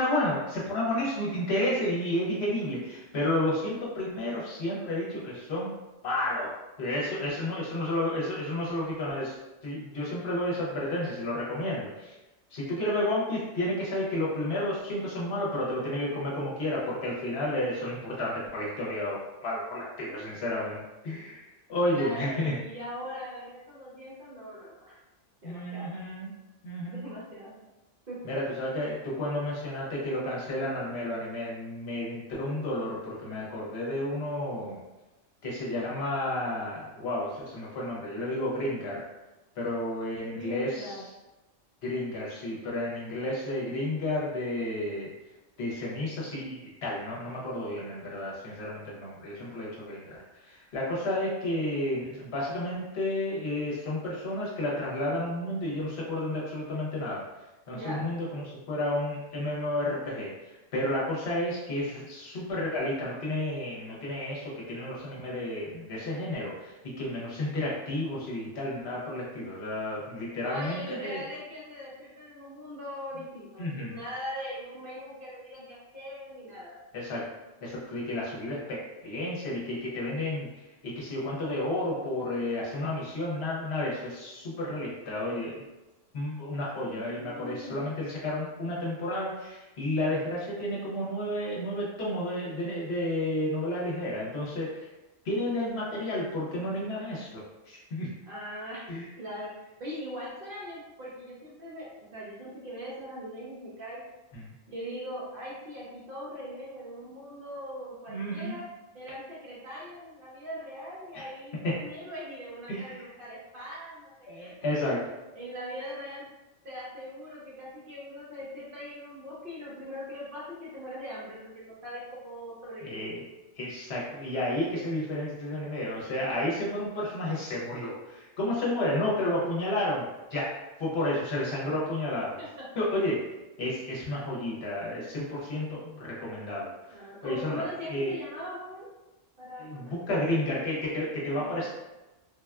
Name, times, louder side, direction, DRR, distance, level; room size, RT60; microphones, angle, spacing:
voice 1, 0.0-5.7 6.0-6.5 6.8-9.4 9.6-12.1 12.5-21.4 21.7-22.5 25.4-26.3 26.6-27.0 28.2-34.8 35.4-39.0 39.6-41.0 41.8-45.1 45.6-57.2 57.7-60.3 60.7-71.2 73.6-74.0 76.9-77.3 77.6-80.5 80.8-85.6 86.1-94.9 95.2-98.1 98.9-99.0 104.3-104.5 108.1-108.5 111.1-111.3 111.6-111.7 112.7-113.0 114.3-115.0 122.8-123.2 123.6-130.0 130.3-130.5 130.8-132.4 132.8-133.2 133.6-136.7 137.2-138.1 139.6-141.7, left 1 dB, 60° left, -5 dB, 0.9 m, -31 dB
voice 2, 21.9-25.0 25.4-25.9 26.8-27.6 28.1-28.2 40.3-41.1 57.7-58.0 70.4-76.8 86.7-87.8 98.3-104.0 104.7-108.6 108.9-114.9 115.3-116.3 116.6-123.1 132.4-132.6 136.9-138.9 139.4-140.1 141.3-141.7, equal, 50° right, -6 dB, 0.7 m, -41 dB
3.4 x 2.2 x 2.3 m, 1.0 s
omnidirectional pair, 1.3 m